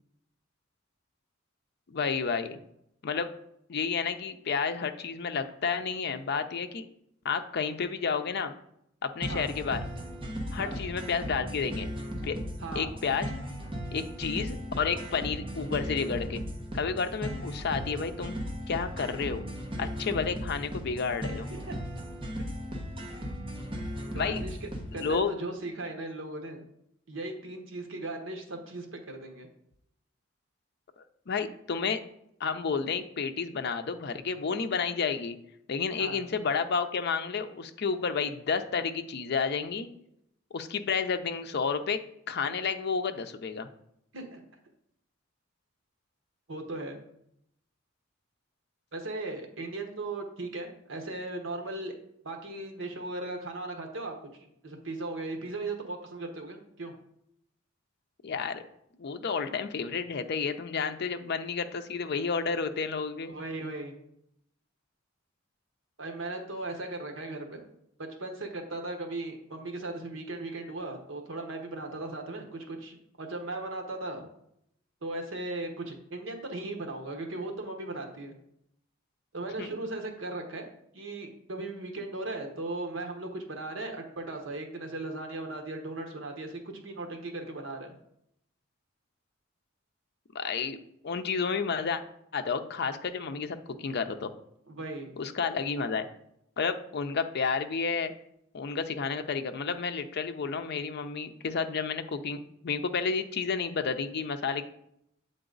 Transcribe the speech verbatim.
वही वही, मतलब यही है ना कि प्याज हर चीज में लगता है नहीं है, बात यह है कि आप कहीं पे भी जाओगे ना अपने शहर के बाहर, हर चीज में प्याज डाल के देंगे। प्या- हाँ। एक प्याज, एक चीज और एक पनीर ऊपर से रगड़ के। कभी कभार तो मेरे को गुस्सा आती है, भाई तुम क्या कर रहे हो, अच्छे भले खाने को बिगाड़ रहे हो भाई। गार्निश के कहते हैं ना, लोग जो सीखा है ना इन लोगों ने, यही तीन चीज की गार्निश सब चीज पे कर देंगे। भाई तुम्हें हम बोलते हैं एक पेटीज बना दो भर के, वो नहीं बनाई जाएगी, लेकिन एक हाँ। इनसे बड़ा पाव के मांग ले, उसके ऊपर भाई दस तरह की चीजें आ जाएंगी। उसकी प्राइस रख देंगे सौ रुपए, खाने लायक वो होगा दस रुपए का। वो तो है। वैसे इंडियन तो ठीक है, ऐसे नॉर्मल बाकी देशों वगैरह का खाना वाना खाते हो आप कुछ, जैसे पिज्जा हो गया, ये पिज्जा विज्जा तो बहुत पसंद करते हो क्या, क्यों? यार वो तो ऑल टाइम फेवरेट रहता ही है, तुम जानते हो जब मन नहीं करता सीधे वही ऑर्डर होते हैं लोगों के। वही वही। भाई मैंने तो ऐसा कर रखा है घर पे, बचपन से करता था, कभी मम्मी के साथ जैसे वीकेंड वीकेंड हुआ तो थोड़ा मैं भी बनाता था साथ में कुछ कुछ। और जब मैं बनाता था तो ऐसे कुछ इंडियन तो नहीं ही बनाऊंगा क्योंकि वो तो मम्मी बनाती है। तो मैंने शुरू से ऐसे कर रखा है कि कभी भी वीकेंड हो रहा है तो मैं, हम लोग कुछ बना रहे हैं अटपटा सा, एक दिन ऐसे लजानिया बना दिया, डोनट्स बना दिया, ऐसे कुछ भी नौटंकी करके बना रहे हैं। भाई उन चीजों में भी मजा आता है, और खासकर जब मम्मी के साथ कुकिंग करो तो वही। उसका अलग ही मजा है। मतलब उनका प्यार भी है, उनका सिखाने का तरीका, मतलब मैं लिटरली बोल रहा हूँ, मेरी मम्मी के साथ जब मैंने कुकिंग, मेरे को पहले ये चीजें नहीं पता थी कि मसाले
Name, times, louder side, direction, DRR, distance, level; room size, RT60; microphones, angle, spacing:
voice 1, 1.9-2.6 3.0-3.3 3.7-6.9 7.2-8.5 9.0-9.8 10.5-11.9 12.2-12.4 12.7-13.3 13.9-16.4 16.7-18.4 18.7-19.4 19.8-21.5 24.2-24.4 24.9-25.3 31.3-32.0 32.4-35.4 35.7-39.9 40.5-42.0 42.3-43.7 58.2-58.6 59.0-63.3 79.6-79.7 90.3-90.8 91.0-92.0 92.3-94.3 95.2-96.1 96.6-98.1 98.5-104.6, left 5 dB, 55° left, 8 dB, 0.5 m, -31 dB
sound 1, 9.2-25.2, equal, 25° right, 1.1 m, -37 dB
voice 2, 12.6-13.0 21.5-21.8 24.0-26.6 27.1-29.5 36.0-36.2 44.1-44.4 46.5-47.0 48.9-52.0 52.2-54.1 54.4-56.9 63.3-63.9 66.0-67.6 68.0-74.3 75.0-78.3 79.3-80.7 80.9-88.0 94.7-95.2, right 2 dB, 75° right, 3 dB, 1.1 m, -37 dB
8.0 x 3.9 x 3.9 m, 0.75 s
head